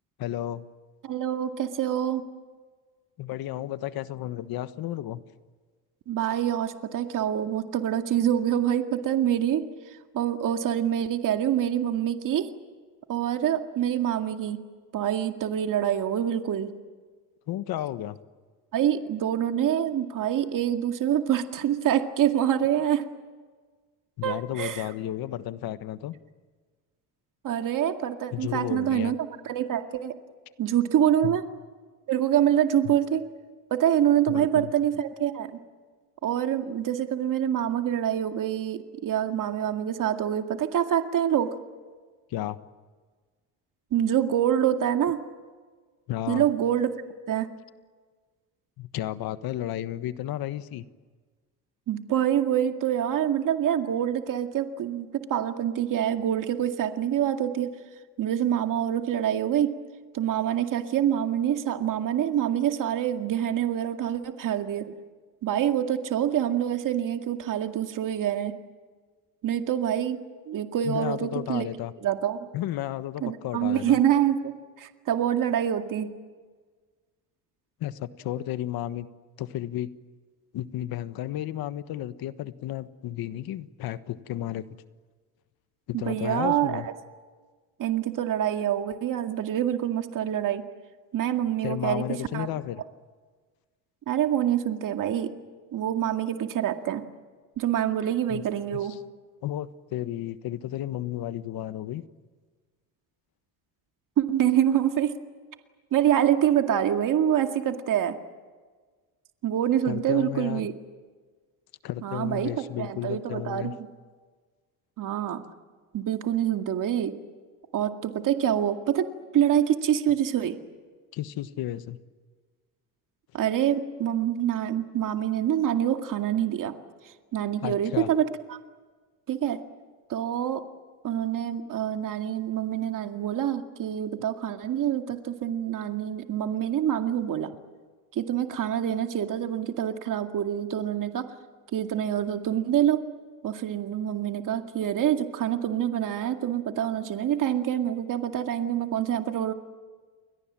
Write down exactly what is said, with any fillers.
Hello. Hello. कैसे हो? बढ़िया हूँ, बता कैसे फोन कर दिया आज तूने मेरे को। भाई आज पता है क्या हो, बहुत तगड़ा चीज हो गया भाई। पता है मेरी और ओ सॉरी मेरी कह रही हूँ, मेरी मम्मी की और मेरी मामी की भाई तगड़ी लड़ाई हो गई बिल्कुल। क्यों, क्या हो गया? भाई दोनों ने भाई एक दूसरे में बर्तन फेंक के मारे हैं। यार ये तो बहुत ज्यादा ही हो गया, बर्तन फेंकना तो। अरे बर्तन झूठ बोल फेंकना तो रही है है। ना, तो बर्तन ही फेंक के झूठ क्यों बोलूंगी मैं? मेरे को क्या मिल रहा है झूठ बोल के? पता है इन्होंने तो भाई बर्तन। बर्तन ही फेंके हैं। और जैसे कभी मेरे मामा की लड़ाई हो गई या मामी वामी के साथ हो गई, पता है क्या फेंकते हैं लोग? क्या? जो गोल्ड होता है ना, ये हाँ। लोग गोल्ड फेंकते हैं। क्या बात है, लड़ाई में भी इतना रही सी? भाई वही तो यार, मतलब यार गोल्ड क्या क्या क्या पागलपंती क्या है, गोल्ड के कोई फेंकने की बात होती है? जैसे मामा औरों की लड़ाई हो गई, तो मामा ने क्या किया, मामा ने सा- मामा ने मामी के सारे गहने वगैरह उठा के फेंक दिए। भाई वो तो अच्छा हो कि हम लोग ऐसे नहीं है कि उठा ले दूसरों के गहने, नहीं तो भाई कोई मैं और आता होता तो तो, तो उठा लेके लेता। जाता हो। मैं आता तो पक्का उठा मम्मी लेता। है ना ऐसे, तब और लड़ाई होती। मैं सब छोड़, तेरी मामी तो फिर भी इतनी भयंकर, मेरी मामी तो लड़ती है पर इतना भी नहीं कि फेंक फूक के मारे कुछ। इतना तो भैया है उसमें। इनकी तो लड़ाई हो गई, आज बज गई बिल्कुल मस्त वाली लड़ाई। मैं मम्मी तेरे को कह रही मामा थी ने कुछ नहीं शांत कहा फिर? हो। अरे वो नहीं सुनते भाई, वो मामी के पीछे रहते हैं, जो मामी बोलेगी वही करेंगे वो। वो तेरी तेरी तो तेरी मम्मी वाली जुबान हो गई। मेरी मम्मी, मैं रियलिटी बता रही हूँ भाई, वो ऐसे करते हैं, वो नहीं करते सुनते होंगे बिल्कुल यार। भी। करते हाँ होंगे, भाई बेश करते हैं, बिल्कुल तभी तो करते बता होंगे। रही हूँ। हाँ बिल्कुल नहीं सुनते भाई। और तो पता है क्या हुआ, पता है लड़ाई किस चीज की वजह से हुई? किस चीज की वजह से? अरे मम ना, मामी ने ना नानी को खाना नहीं दिया। नानी की हो रही थी अच्छा। तबीयत खराब। ठीक है। तो उन्होंने अ, नानी मम्मी ने नानी को बोला कि बताओ खाना नहीं है अभी तक, तो फिर नानी ने मम्मी ने मामी को बोला कि तुम्हें खाना देना चाहिए था जब उनकी तबीयत खराब हो रही थी। तो उन्होंने कहा कि इतना ही और तो तुम दे लो। और फिर इन- मम्मी ने कहा कि अरे जब खाना तुमने बनाया है तुम्हें पता होना चाहिए ना कि टाइम क्या है, मेरे को क्या पता टाइम, में मैं कौन सा यहाँ पर रो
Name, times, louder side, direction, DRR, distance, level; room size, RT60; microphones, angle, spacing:
voice 1, 0.2-0.6 3.2-5.2 17.5-18.2 24.2-26.2 28.3-29.1 31.2-31.4 32.8-32.9 34.3-34.7 42.3-42.6 46.1-46.5 48.8-50.9 70.8-71.9 72.5-74.0 77.8-79.1 79.4-79.9 80.5-84.6 85.9-86.9 91.6-92.8 98.3-98.4 98.7-99.0 99.4-102.0 109.8-110.7 111.8-113.7 121.1-122.0 127.6-128.1, left 13 dB, 65° left, 12 dB, 1.4 m, -33 dB
voice 2, 1.0-2.2 6.1-9.6 10.1-12.5 13.1-14.6 14.9-16.7 18.7-23.0 24.2-24.9 27.4-29.2 29.5-30.2 30.6-31.4 32.1-33.2 33.7-35.6 36.2-41.5 43.9-45.2 46.3-47.0 47.3-47.5 51.9-57.7 58.2-59.7 60.1-64.9 65.4-68.5 69.4-71.7 72.0-72.5 73.2-76.1 85.9-86.9 87.8-90.6 91.1-92.0 92.3-92.5 94.1-95.3 95.7-97.0 97.6-98.9 104.2-105.1 105.9-108.2 109.4-110.7 112.0-113.9 115.0-115.4 115.9-117.2 117.7-119.1 119.3-120.6 123.3-126.7 127.3-128.6 129.3-129.6 130.1-130.6 131.0-137.5 138.1-141.3 141.7-143.0 143.4-149.5, right 10 dB, 55° right, 6 dB, 2.2 m, -26 dB
30.0 x 22.0 x 7.6 m, 1.4 s
cardioid pair, 105°, 39 cm